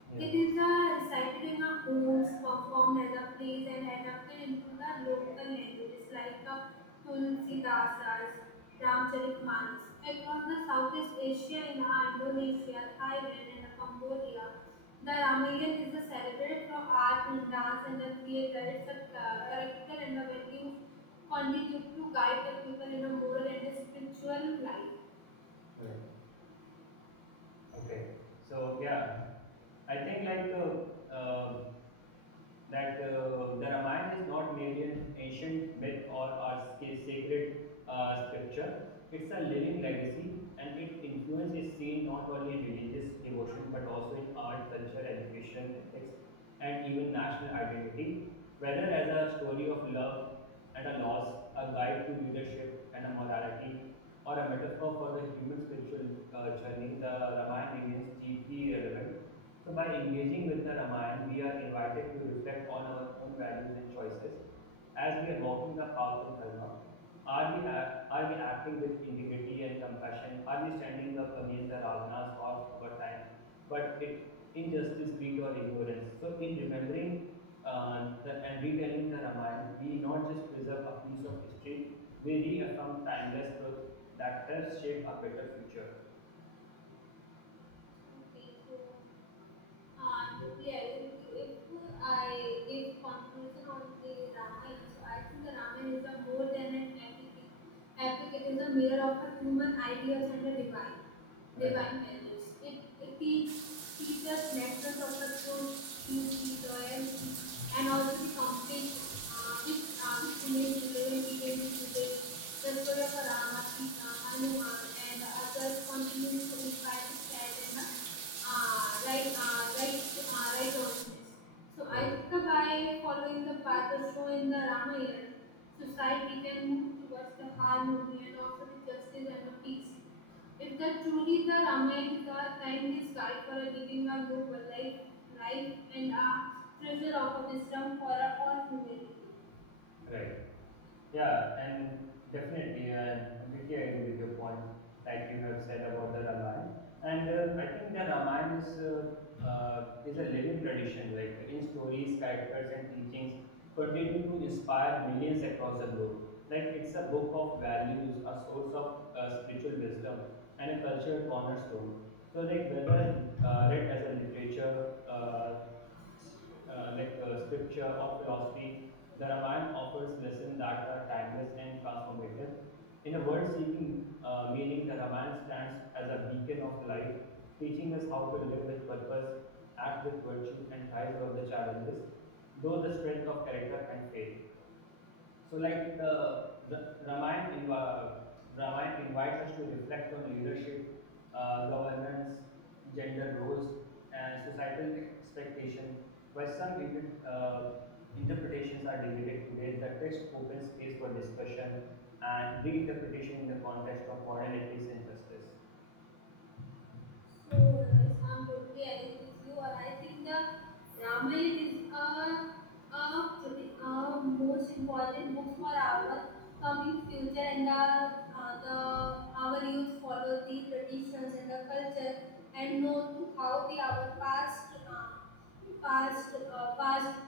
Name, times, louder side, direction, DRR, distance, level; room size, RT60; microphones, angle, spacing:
voice 1, 0.2-4.5 4.8-5.8 6.1-6.6 7.0-8.2 8.8-9.7 10.0-13.4 14.0-14.5 15.0-18.7 19.1-20.7 21.3-22.5 22.8-23.7 24.2-24.8 88.7-88.8 90.0-91.4 91.7-94.7 95.0-97.1 98.0-100.8 101.6-102.3 102.6-102.7 103.0-103.4 104.0-105.6 106.1-107.3 107.7-108.8 109.3-109.7 110.0-111.7 111.9-112.1 112.6-117.0 117.3-117.8 118.4-119.9 120.3-120.9 121.8-125.2 125.8-127.2 127.6-128.0 128.3-128.5 129.1-129.7 130.6-134.9 135.4-135.6 135.9-136.4 136.8-138.9 162.9-163.0 163.6-163.7 207.5-209.1 209.4-210.4 211.0-212.4 212.9-216.2 216.6-222.1 222.5-224.5 224.9-225.1 225.8-227.0, left 1 dB, 60° left, -7 dB, 2.7 m, -34 dB
voice 2, 27.7-28.0 28.5-29.1 29.9-30.8 31.1-31.6 32.7-37.5 37.9-38.7 39.1-46.0 46.6-48.1 48.6-50.2 50.7-52.7 52.9-53.8 54.2-59.1 59.7-64.3 64.9-66.7 67.2-73.2 73.7-74.1 74.5-77.2 77.6-81.8 82.2-83.7 84.1-85.9 101.5-101.8 121.9-122.1 140.0-140.3 141.1-142.0 142.3-144.6 145.0-146.7 147.0-149.1 149.4-153.3 153.8-156.1 156.5-160.2 160.6-161.9 162.3-165.6 166.2-166.3 166.7-168.7 169.1-172.5 173.0-177.1 177.6-179.2 179.8-182.0 182.5-184.3 185.5-188.1 188.5-190.8 191.3-192.3 192.8-193.6 194.1-195.1 195.4-196.0 196.3-197.7 198.2-201.8 202.2-205.4 216.5-216.6, left 1 dB, 85° left, -6 dB, 3.2 m, -37 dB
sound 1, 103.5-121.0, right 7 dB, 65° right, 0.9 m, -42 dB
8.6 x 7.2 x 3.3 m, 1.1 s
omnidirectional pair, 2.4 m